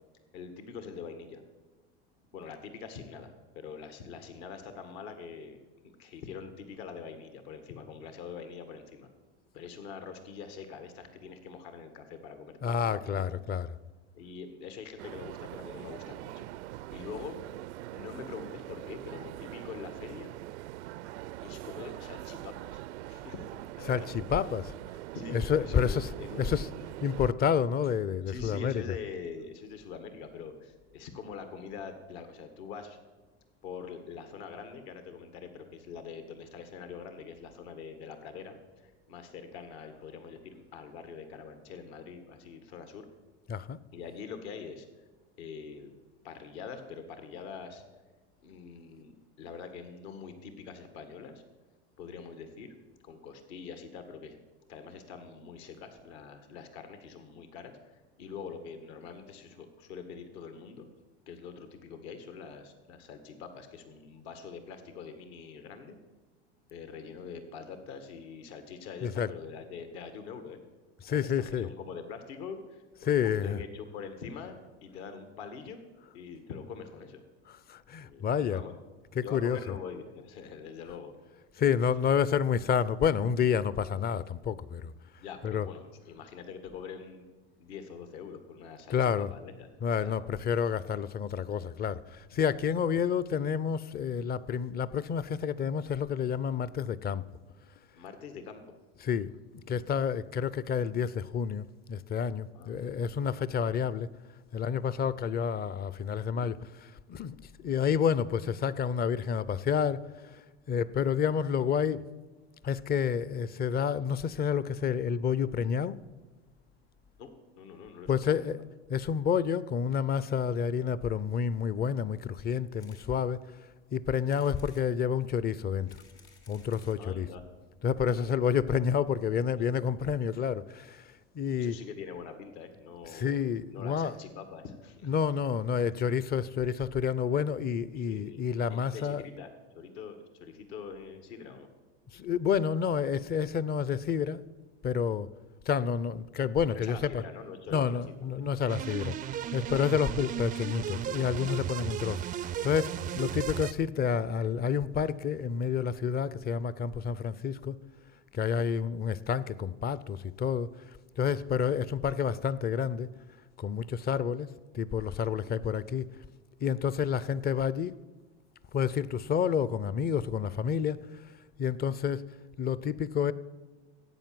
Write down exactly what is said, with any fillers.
El típico es el de vainilla. Bueno, la típica es sin nada, pero la, la sin nada está tan mala que, que hicieron típica la de vainilla por encima, con glaseado de vainilla por encima. Pero es una rosquilla seca, de estas que tienes que mojar en el café para comer. Ah, claro, claro. Y eso hay gente que le gusta, pero a mí no me gusta mucho. Y luego, no me preguntes por qué, pero lo típico en la feria es comer salchipapas. ¿Salchipapas? Sí, eso, eso pero eso es, eso es importado, ¿no? De, de, de sí, Sudamérica. Sí, eso es de, eso es de Sudamérica, pero es como la comida, la, o sea, tú vas por la zona grande, que ahora te comentaré, pero que es la de donde está el escenario grande, que es la zona de, de la Pradera, más cercana, podríamos decir, al barrio de Carabanchel, en Madrid, así, zona sur. Ajá. Y allí lo que hay es eh, parrilladas, pero parrilladas, mmm, la verdad que no muy típicas españolas, podríamos decir, con costillas y tal, pero que, que además están muy secas las, las carnes y son muy caras. Y luego lo que normalmente se su suele pedir todo el mundo, que es lo otro típico que hay, son las, las salchipapas, que es un vaso de plástico de mini grande, eh, relleno de patatas y salchicha de, de, de, de la de un euro, ¿eh? Sí, sí, sí. Son como de plástico, sí. Un ketchup por encima y te dan un palillo y te lo comes con eso. Vaya, vamos, qué curioso. No voy, desde luego. Sí, no, no debe ser muy sano. Bueno, un día no pasa nada tampoco, pero... Ya, pero, pero bueno, pues imagínate que te cobren diez o doce euros por una salchicha. Claro, no, no, prefiero gastarlos en otra cosa, claro. Sí, aquí en Oviedo tenemos, eh, la, la próxima fiesta que tenemos es lo que le llaman Martes de Campo. ¿Martes de Campo? Sí, que esta, creo que cae el diez de junio de este año. Es una fecha variable. El año pasado cayó a, a finales de mayo. Y ahí, bueno, pues se saca una virgen a pasear, eh, pero digamos lo guay es que eh, se da, no sé si es lo que es el, el bollo preñado. Pues es, es un bollo con una masa de harina pero muy muy buena, muy crujiente, muy suave, y preñado es porque lleva un chorizo dentro, o un trozo de chorizo. Entonces por eso es el bollo preñado, porque viene, viene con premio, claro. Y, eso sí que tiene buena pinta, ¿eh? No, sí, no las salchipapas. No, no, no, el chorizo es chorizo asturiano bueno y, y, y la masa... ¿Chorito, choricito en sidra o no? Bueno, no, ese, ese no es de sidra, pero... O sea, no, no, que bueno, que yo sepa... No, no, no, no es a la sidra, es, pero es de los pequeñitos y algunos le ponen un trozo. Entonces, lo típico es irte a, a, hay un parque en medio de la ciudad que se llama Campo San Francisco, que hay ahí un, un estanque con patos y todo. Entonces, pero es un parque bastante grande, con muchos árboles, tipo los árboles que hay por aquí, y entonces la gente va allí, puedes ir tú solo, o con amigos, o con la familia, y entonces lo típico es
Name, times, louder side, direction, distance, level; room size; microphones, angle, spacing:
voice 1, 0.3-1.4 2.3-5.6 6.0-9.1 9.5-13.4 14.1-16.5 16.9-17.4 17.9-20.3 21.4-22.8 23.1-23.5 23.8-24.1 25.1-26.5 28.3-33.0 33.6-43.1 43.9-44.9 45.4-45.9 46.2-47.8 48.4-51.4 52.0-52.7 53.0-54.4 54.7-60.9 61.3-66.0 66.7-70.6 71.1-75.8 76.1-77.2 78.0-78.7 79.2-81.1 85.2-87.2 87.6-89.7 90.0-90.4 92.4-92.6 98.0-98.7 102.5-102.9 117.2-118.5 127.0-127.4 128.2-128.5 129.5-129.7 131.4-133.4 133.7-135.1 138.0-138.4 138.7-139.5 139.7-141.7 142.7-142.8 144.1-144.4 146.7-148.6 158.5-158.7 165.4-165.6, left 6 dB, 70° left, 1.9 m, -44 dB
voice 2, 12.6-13.7 23.9-24.7 25.3-26.1 26.4-26.7 27.0-28.8 43.5-43.8 69.0-69.3 71.0-71.7 73.0-73.6 77.7-78.6 79.2-79.6 81.6-84.9 85.4-85.7 88.9-89.3 89.8-97.2 99.0-99.3 99.7-104.1 104.5-106.6 107.1-112.1 112.6-116.0 118.1-118.6 118.9-123.4 123.9-126.0 126.5-127.3 127.8-131.8 133.1-134.1 135.0-139.2 142.1-144.4 144.8-145.3 145.7-147.2 147.7-149.2 149.5-157.8 158.3-160.7 161.2-163.1 163.6-164.5 164.7-166.1 166.6-168.0 168.7-171.0 171.6-172.3 172.6-173.3, left 7 dB, 30° left, 0.6 m, -29 dB
sound 1, 15.0-27.3, right 16 dB, 80° right, 0.5 m, -43 dB
sound 2, 122.8-123.1 123.6-123.7 124.3-124.9 125.6-127.0 127.8-127.9 128.1-128.2 128.4-128.5, left 6 dB, 85° left, 2.4 m, -59 dB
sound 3, 148.7-153.7, right 11 dB, 25° right, 0.4 m, -35 dB
14.0 x 8.9 x 7.7 m
hypercardioid pair, 95°, 34 cm